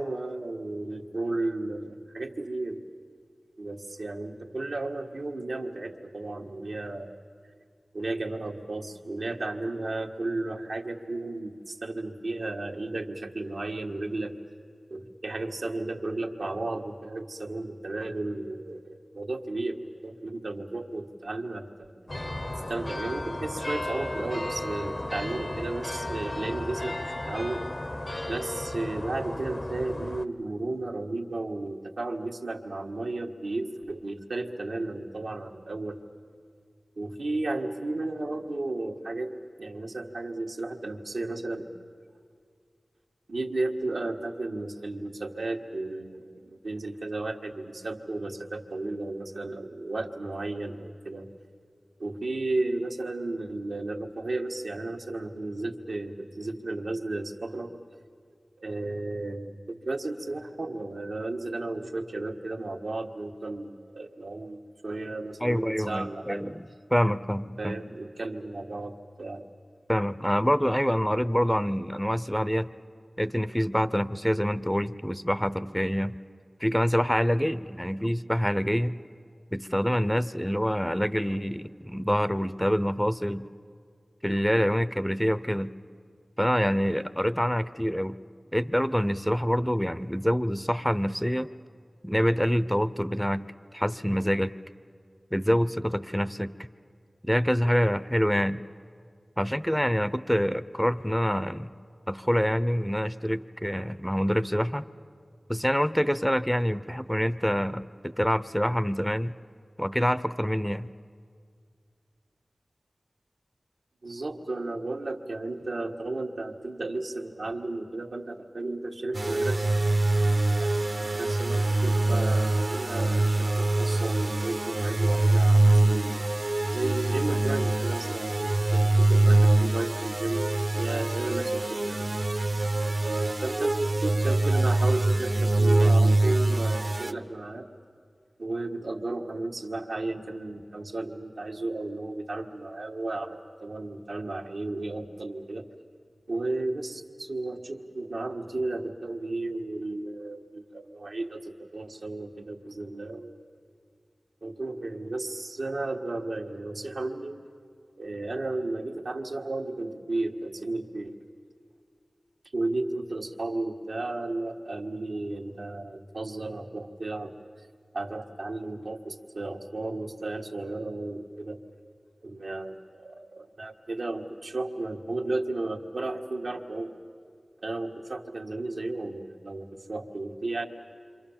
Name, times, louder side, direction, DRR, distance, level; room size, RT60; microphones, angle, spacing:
voice 1, 0.0-2.8 3.6-7.1 7.9-14.4 14.9-21.9 22.7-27.7 28.3-36.0 37.0-39.3 39.6-41.7 43.3-51.3 52.0-57.7 58.6-66.5 67.6-69.5 114.0-119.7 120.5-126.3 126.7-130.5 130.8-132.1 133.0-137.7 138.4-145.6 146.3-153.4 154.4-157.4 158.0-161.1 162.5-167.3 167.9-171.6 172.2-176.9 177.6-180.7, right 2 dB, 85° right, 0 dB, 1.5 m, -34 dB
sound 1, 22.1-30.3, left 1 dB, 40° left, 0.9 m, -34 dB
voice 2, 65.4-66.6 66.9-67.8 69.9-72.7 73.2-76.1 76.6-78.9 79.5-83.5 84.2-85.7 86.4-88.2 88.5-91.5 92.0-93.5 93.7-94.5 95.3-96.5 97.2-98.6 99.4-101.7 102.1-104.9 105.5-109.4 109.8-110.9, equal, 5° left, 13 dB, 0.7 m, -26 dB
sound 2, 119.1-137.1, right 2 dB, 60° right, 1.0 m, -24 dB
27.5 x 25.0 x 7.2 m, 2.1 s
cardioid pair, 40°, 0 cm